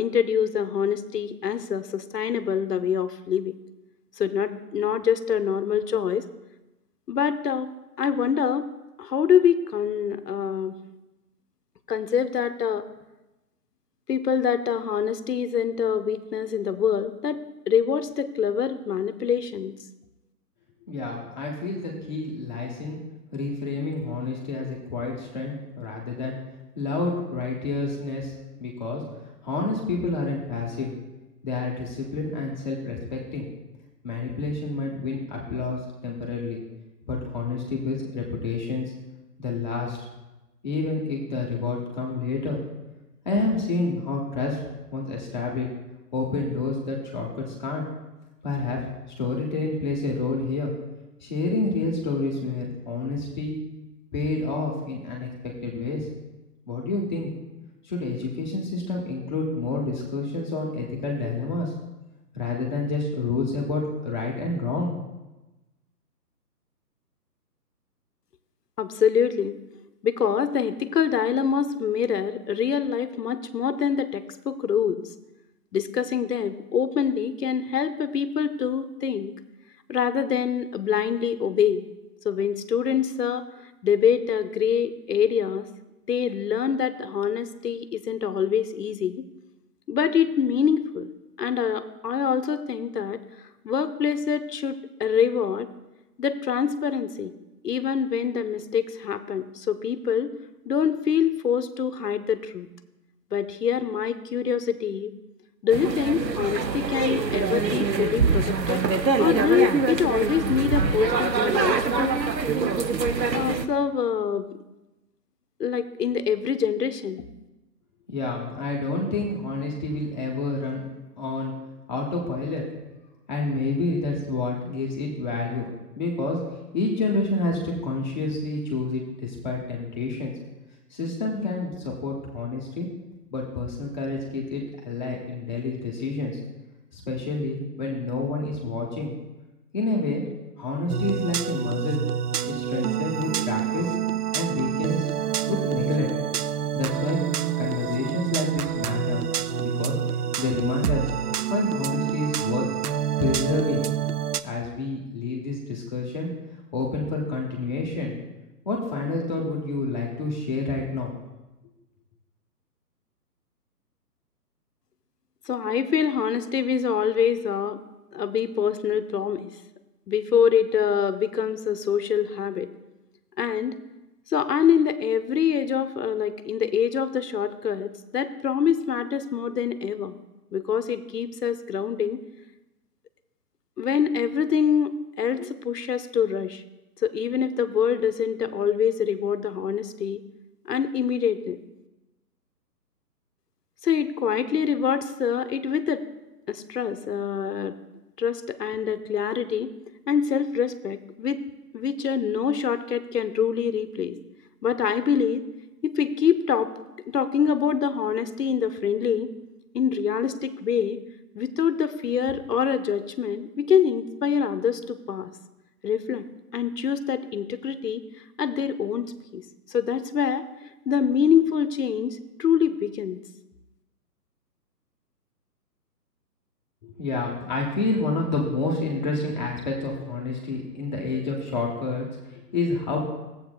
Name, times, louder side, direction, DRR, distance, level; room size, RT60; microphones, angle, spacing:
voice 1, 0.0-3.6 4.2-6.2 7.1-7.7 8.0-8.7 9.0-10.8 11.9-12.8 14.1-19.7 68.8-69.6 70.0-75.1 75.7-79.3 79.9-81.8 82.2-83.4 83.8-85.7 86.1-89.3 89.9-91.1 91.4-93.2 93.6-95.7 96.2-97.3 97.6-100.3 100.7-102.7 103.3-105.1 105.6-108.8 109.2-112.2 113.3-114.5 115.6-117.3 165.5-167.8 168.1-169.5 170.1-172.7 173.4-173.8 174.3-180.2 180.5-182.2 183.8-186.6 187.0-190.2 190.7-191.6 193.8-196.0 196.5-197.7 198.2-199.7 200.1-201.4 201.7-204.2 204.6-205.5 205.8-206.7 207.1-209.3 209.7-211.0 211.3-215.3 215.8-216.3 216.5-218.0 218.4-219.4 219.7-220.5 220.9-223.2, left 8 dB, 75° left, 12 dB, 0.7 m, -25 dB
voice 2, 20.9-23.0 23.3-26.4 26.7-29.0 29.4-30.9 31.4-33.5 34.0-36.6 37.1-38.9 39.4-40.0 40.6-42.6 43.2-44.6 44.9-45.7 46.1-47.8 48.4-48.8 49.2-50.7 51.2-53.6 54.1-55.3 55.6-56.1 56.7-57.3 57.8-61.7 62.3-64.9 118.1-120.8 121.2-121.5 121.9-122.6 123.3-125.7 125.9-126.4 126.7-130.3 130.9-132.9 133.3-136.4 136.9-139.1 139.7-140.2 140.6-142.0 142.4-143.9 144.3-145.1 145.5-146.1 146.7-147.2 147.6-149.2 149.6-150.0 150.4-151.1 151.5-152.7 153.2-153.8 154.4-156.3 156.7-158.1 158.6-161.1 226.8-233.0, left 3 dB, 30° left, -1 dB, 1.0 m, -28 dB
Feira de Chantada Lugo, 105.7-113.7, right 5 dB, 85° right, 0.9 m, -24 dB
sound 1, 140.9-154.4, right 9 dB, 70° right, 0.5 m, -27 dB
15.0 x 7.8 x 2.2 m, 1.0 s
figure-of-eight pair, 145°, 49 cm